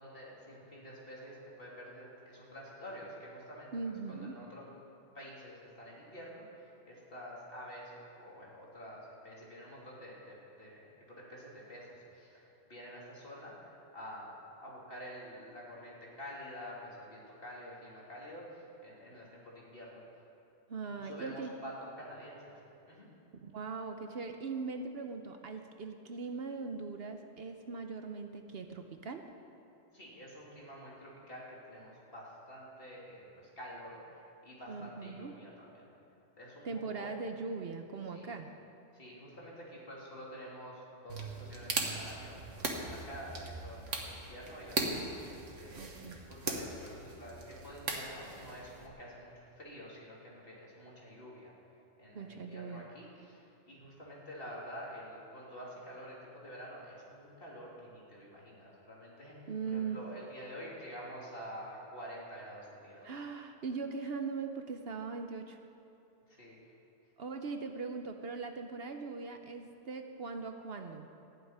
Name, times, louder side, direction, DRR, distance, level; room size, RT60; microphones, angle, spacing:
voice 1, 0.0-4.7 5.1-14.3 14.6-20.0 20.8-22.6 22.9-23.1 29.9-35.9 36.4-36.7 36.9-37.2 38.1-38.3 38.9-45.9 46.3-51.5 52.0-63.1 66.3-66.7, equal, 50° left, -5 dB, 3.3 m, -48 dB
voice 2, 3.7-4.4 20.7-21.5 23.4-29.2 34.7-35.3 36.6-38.5 45.7-46.2 52.1-52.9 59.5-60.0 63.0-65.6 67.2-71.1, right 4 dB, 60° right, 5 dB, 1.0 m, -40 dB
sound 1, 41.1-48.9, right 3 dB, 80° right, 1.8 m, -39 dB
15.0 x 7.3 x 9.8 m, 2.7 s
omnidirectional pair, 1.2 m